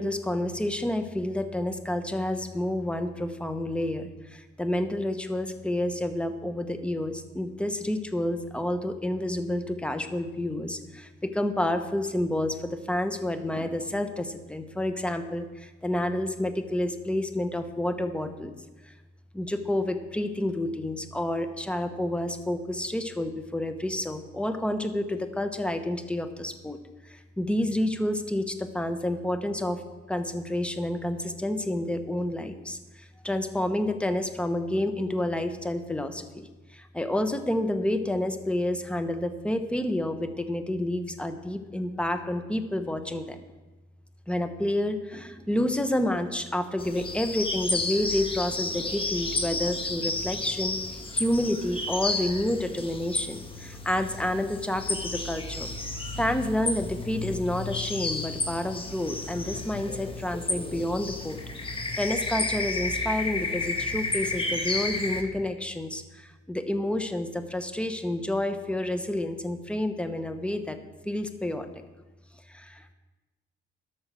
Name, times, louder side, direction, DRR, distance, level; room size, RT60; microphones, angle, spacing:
voice 1, 0.0-18.5 18.9-19.0 19.3-26.8 27.1-29.8 30.1-43.4 44.3-55.7 56.2-61.4 61.7-70.8 71.0-71.7 72.5-72.9, left 1 dB, 5° left, 8 dB, 1.0 m, -29 dB
sound 1, 46.8-65.2, left 2 dB, 25° left, 1.4 m, -32 dB
12.5 x 6.4 x 6.2 m, 1.2 s
cardioid pair, 90°, 20 cm